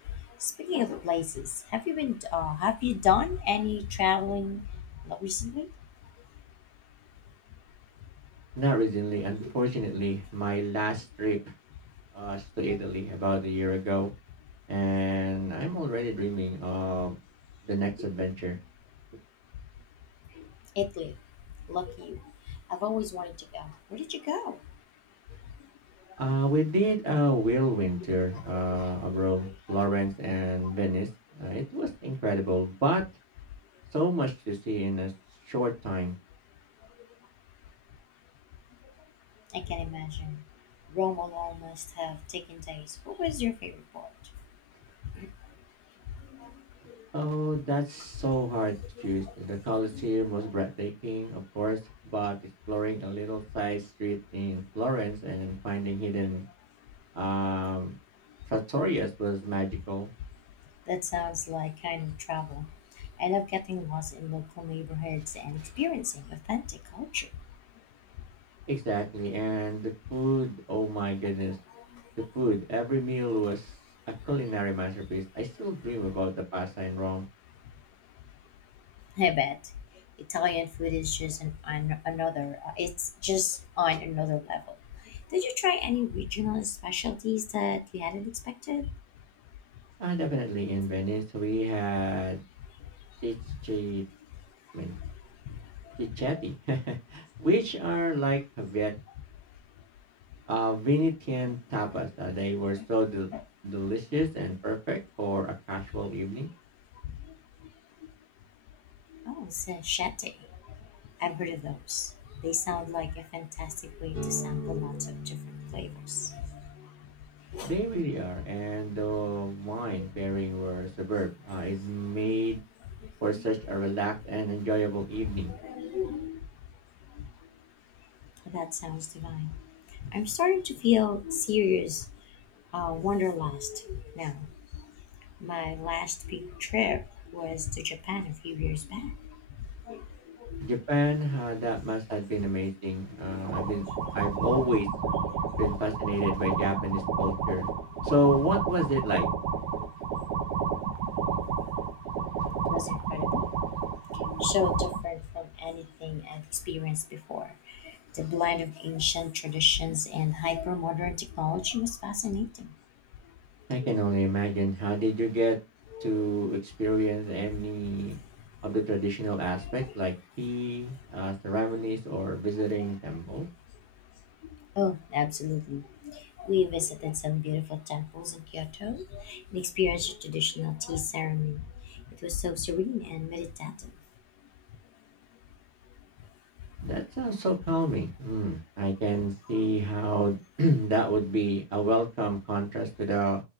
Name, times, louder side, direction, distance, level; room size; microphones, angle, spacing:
voice 1, 0.4-4.6 5.1-5.7 20.4-20.5 20.8-21.1 21.7-22.2 22.7-24.6 28.5-28.8 39.7-40.4 40.9-42.2 42.5-44.1 45.2-45.3 49.9-50.0 60.9-62.7 63.2-67.3 79.2-79.6 80.3-82.9 83.2-84.6 85.3-88.3 88.7-88.9 93.5-93.6 96.3-96.4 102.8-102.9 103.3-103.4 109.2-110.3 111.2-112.1 112.4-113.7 114.0-115.4 115.7-116.4 117.5-117.7 124.5-124.6 125.4-126.4 128.5-129.5 130.1-132.0 132.7-134.5 135.4-137.0 137.3-139.1 139.9-140.0 140.5-140.7 141.7-141.8 143.2-143.5 145.0-145.1 145.6-145.7 152.2-153.4 154.1-157.0 157.3-157.5 158.2-162.7 163.8-164.0 165.9-166.2 169.6-169.9 174.8-175.8 176.1-181.6 182.2-183.7, left 10 dB, 75° left, 1.1 m, -31 dB
voice 2, 8.6-11.4 12.1-14.1 14.7-17.2 17.6-18.6 26.2-33.0 33.9-35.1 35.5-36.2 47.1-51.8 52.0-52.4 52.7-56.4 57.1-58.0 58.5-60.1 68.7-71.6 72.3-73.8 74.2-77.3 90.0-92.4 93.2-93.3 93.6-94.0 94.7-94.9 96.0-98.9 100.5-103.3 103.6-106.5 117.6-122.6 123.2-125.5 140.6-143.9 144.1-144.9 145.6-147.7 148.0-149.3 163.7-165.6 166.0-168.2 168.6-173.5 186.8-193.4, right 1 dB, 45° right, 1.3 m, -29 dB
sound 1, 114.1-121.7, left 2 dB, 40° left, 1.0 m, -43 dB
sound 2, 143.4-155.0, right 7 dB, 80° right, 1.2 m, -31 dB
3.7 x 3.0 x 3.7 m
omnidirectional pair, 1.8 m